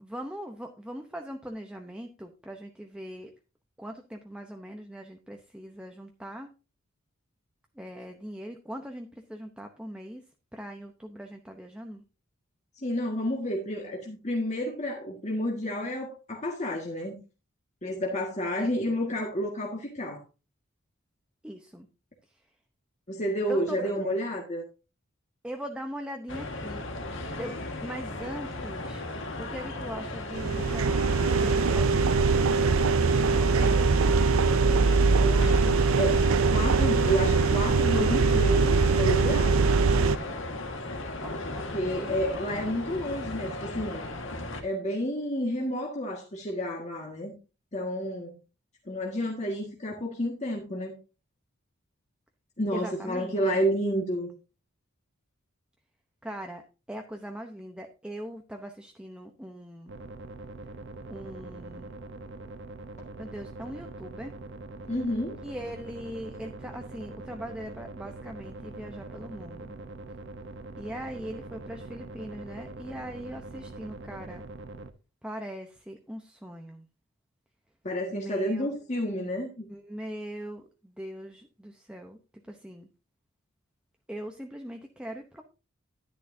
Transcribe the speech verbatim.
Vamos, va- vamos fazer um planejamento para a gente ver quanto tempo mais ou menos, né, a gente precisa juntar é, dinheiro e quanto a gente precisa juntar por mês para em outubro a gente estar viajando? Sim, não, vamos ver. Pri- é, tipo, primeiro, pra, o primordial é a passagem, né? O preço da passagem e o local, local para ficar. Isso. Você Eu deu, já deu tô, uma olhada? eu vou dar uma olhadinha aqui. De- mas antes, o que é que tu acha de, sei lá, É, quatro, eu acho quatro no dia, porque é, lá é muito longe, né? Tipo assim, é bem remoto, eu acho, para chegar lá, né? Então, tipo, não adianta aí ficar pouquinho tempo, né? Nossa, falam que lá exatamente. é lindo. Cara, é a coisa mais linda. Eu tava assistindo um, um, meu Deus, é um youtuber Uhum. que ele, ele, tra- assim, o trabalho dele é ba- basicamente viajar pelo mundo. E aí ele foi para as Filipinas, né? E aí eu assistindo, cara, parece um sonho. Parece que a gente tá dentro de um Meu, filme, né? meu Deus do céu. Tipo assim, eu simplesmente quero ir pro,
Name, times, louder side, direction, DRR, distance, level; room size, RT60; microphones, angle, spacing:
voice 1, 0.0-3.3 3.8-6.5 7.7-10.2 10.5-12.0 18.6-18.9 21.4-21.9 22.3-22.4 23.5-23.8 24.0-24.1 25.4-26.9 27.4-27.5 27.8-29.0 29.4-31.1 31.4-32.4 41.2-42.1 52.7-53.6 56.2-59.9 61.1-61.9 63.2-64.3 65.4-69.7 70.8-74.5 75.2-76.9 78.1-78.7 79.7-82.2 82.5-82.9 84.1-85.4, equal, 5° right, 3 dB, 0.8 m, -40 dB
voice 2, 12.8-17.1 17.8-20.2 23.1-24.6 35.2-39.6 41.7-44.1 44.6-47.3 47.7-48.4 48.9-50.9 52.6-54.3 64.9-65.4 77.8-79.7, equal, 35° left, 0 dB, 1.7 m, -30 dB
sound 1, 26.3-44.6, left 2 dB, 65° left, 1.7 m, -36 dB
sound 2, 30.3-40.2, right 4 dB, 80° right, 0.5 m, -22 dB
sound 3, 59.9-74.9, right 2 dB, 60° right, 0.8 m, -43 dB
11.0 x 10.0 x 2.7 m, 0.31 s
head